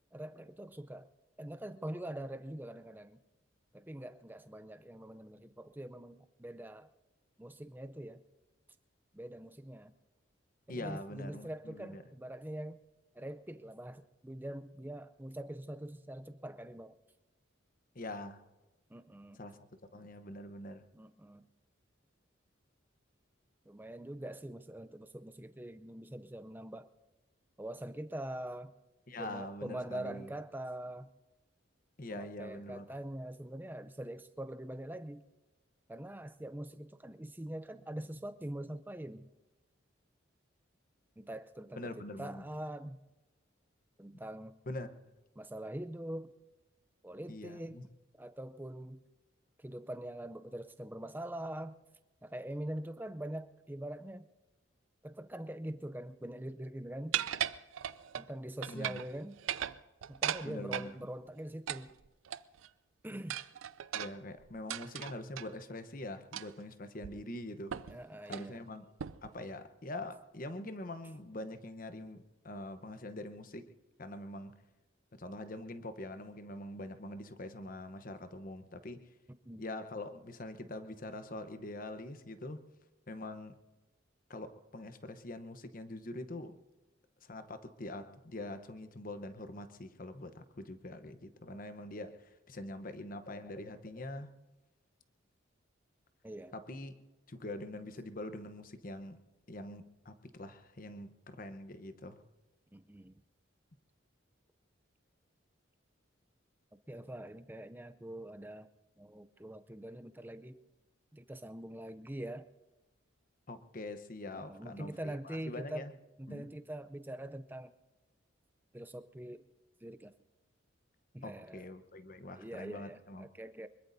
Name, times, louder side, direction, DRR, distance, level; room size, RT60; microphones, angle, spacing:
voice 1, 0.1-1.1 1.4-3.2 3.7-6.9 7.4-8.2 9.1-9.9 10.7-12.8 13.1-17.0 18.9-19.4 20.9-21.5 23.7-26.9 27.6-28.7 29.2-31.1 32.1-35.2 35.9-39.3 41.2-43.0 44.0-44.5 45.4-46.3 47.0-47.8 48.1-49.0 49.6-51.8 52.2-54.3 55.0-57.2 58.2-59.4 60.1-61.9 63.0-63.4 67.9-68.6 79.5-79.6 96.2-96.5 102.7-103.2 106.9-108.7 109.0-110.6 111.1-112.5 114.3-115.9 116.2-117.7 118.7-119.4 119.8-120.1 121.1-121.6 122.4-123.7, right 1 dB, 10° right, 12 dB, 0.5 m, -44 dB
voice 2, 10.7-12.0 17.9-18.4 19.4-19.6 19.9-20.9 29.1-30.3 32.0-32.8 41.8-42.4 44.7-45.1 47.3-47.8 58.7-59.0 60.4-61.0 63.9-67.8 68.3-68.8 69.2-73.7 74.0-74.6 75.2-79.1 79.6-82.6 83.1-83.5 84.3-86.6 87.2-94.3 96.5-96.9 97.3-99.2 99.5-102.2 113.5-115.9 116.3-116.5 121.2-123.3, left 1 dB, 45° left, 10 dB, 1.0 m, -44 dB
Cutlery - Plates, 57.1-58.3 58.6-59.1 59.4-60.9 61.7-62.7 63.3-65.5 66.3-66.6 67.0-67.1 67.7-68.0 68.3-68.5 69.0-69.3, right 10 dB, 90° right, 0.5 m, -37 dB
24.0 x 22.0 x 2.7 m, 1.1 s
head